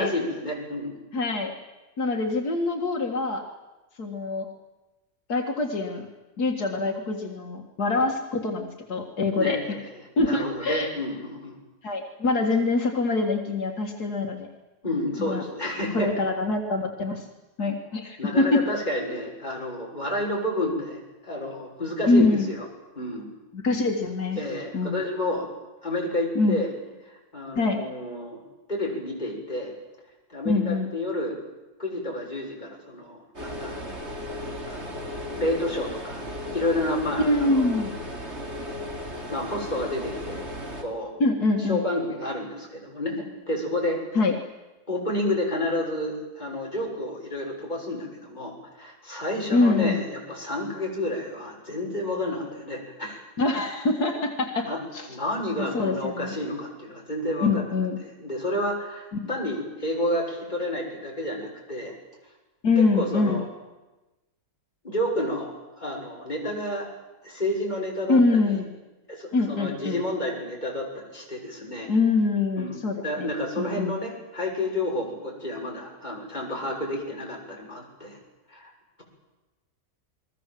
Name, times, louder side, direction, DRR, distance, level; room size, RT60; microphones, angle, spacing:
voice 1, 0.0-1.0 9.2-9.8 10.2-11.6 14.8-16.1 18.2-22.6 22.9-23.3 24.4-25.5 25.8-26.7 27.1-28.4 28.7-29.7 30.3-31.4 31.8-33.7 34.7-36.2 36.5-37.9 39.3-40.5 40.8-41.2 41.6-44.0 44.9-53.2 54.6-54.8 55.1-57.7 58.0-61.9 62.8-63.5 64.8-66.9 67.2-68.4 69.1-71.9 72.6-72.8 73.0-78.2 78.5-78.7, left 1 dB, 25° left, -1 dB, 6.6 m, -30 dB
voice 2, 1.1-1.5 2.0-3.4 4.0-4.5 5.3-6.1 6.4-9.6 10.2-10.9 11.8-14.5 15.2-15.4 15.9-17.3 17.6-18.7 22.1-22.5 23.5-24.4 24.7-25.0 26.4-26.6 27.6-27.8 30.4-30.9 37.2-37.9 41.2-41.8 44.1-44.3 49.5-50.0 53.4-55.1 55.6-56.4 57.4-58.0 62.6-63.4 68.1-68.7 69.3-70.0 71.9-73.3 73.6-74.0, left 3 dB, 80° left, 2 dB, 2.4 m, -24 dB
sound 1, 33.3-40.8, left 1 dB, 45° right, 3.5 m, -35 dB
28.5 x 22.0 x 7.7 m, 1.1 s
omnidirectional pair, 1.7 m